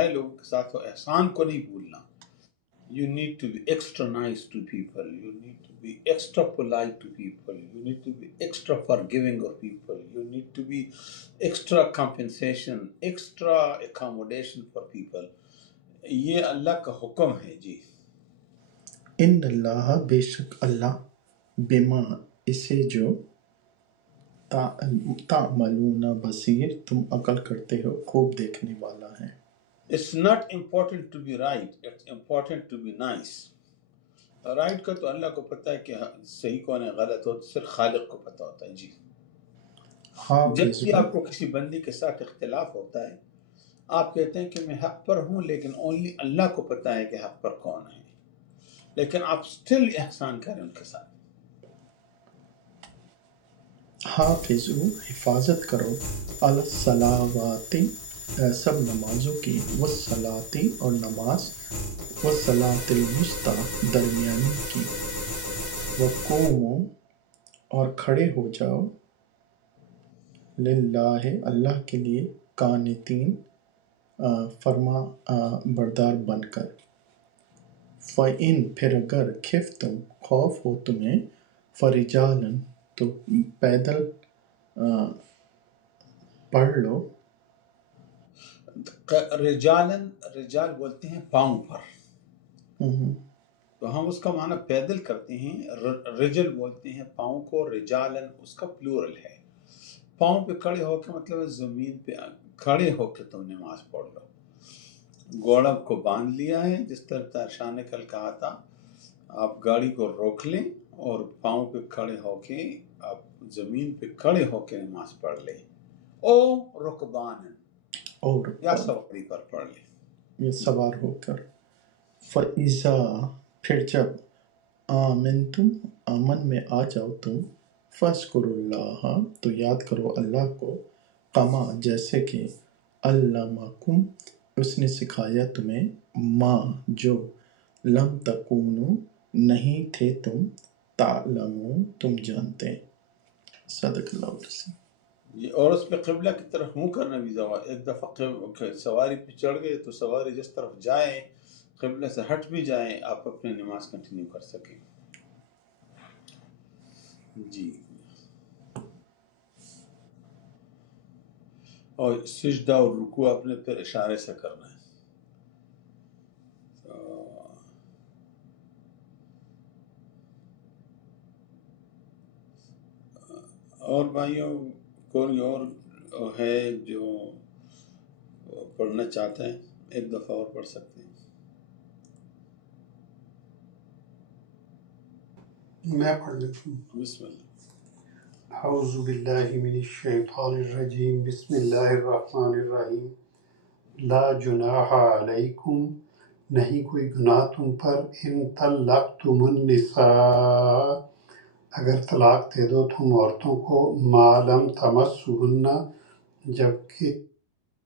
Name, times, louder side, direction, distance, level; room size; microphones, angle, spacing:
voice 1, 0.0-2.0 2.9-15.3 16.0-17.8 29.9-33.5 34.4-38.9 40.2-41.1 41.3-43.2 43.9-48.0 48.7-51.0 88.4-92.0 93.8-99.4 99.7-102.3 102.6-104.2 104.6-105.0 105.3-108.6 109.0-113.2 113.4-115.6 116.2-117.5 118.6-119.8 120.6-120.7 122.2-122.3 145.3-151.2 151.5-154.8 156.0-156.1 156.9-157.8 158.1-158.2 161.7-164.7 166.9-167.4 173.3-173.4 173.8-174.7 175.1-177.4 178.4-179.6 179.9-180.7 186.9-187.4, left 12 dB, 85° left, 2.6 m, -28 dB
voice 2, 19.2-21.0 21.6-23.2 24.5-29.3 40.2-41.0 54.0-56.0 56.4-58.0 58.4-61.7 62.2-64.9 66.0-66.9 67.7-69.0 70.6-72.3 72.6-73.4 74.2-76.7 78.1-81.3 81.8-82.6 83.0-84.1 84.8-85.2 86.5-87.1 92.8-93.2 117.9-118.9 120.4-121.4 122.3-123.3 123.6-124.1 124.9-127.5 127.9-130.8 131.3-132.5 133.0-134.1 134.6-137.3 137.8-139.1 139.3-140.5 141.0-142.8 143.7-144.6 158.8-158.9, right 11 dB, 90° right, 2.9 m, -24 dB
sound 1, 54.2-66.5, left 1 dB, 25° left, 1.4 m, -34 dB
voice 3, 185.8-186.8 188.5-193.1 194.0-195.9 196.5-201.0 201.7-205.8 206.4-207.1, right 4 dB, 60° right, 2.0 m, -22 dB
5.3 x 4.9 x 4.2 m
omnidirectional pair, 4.7 m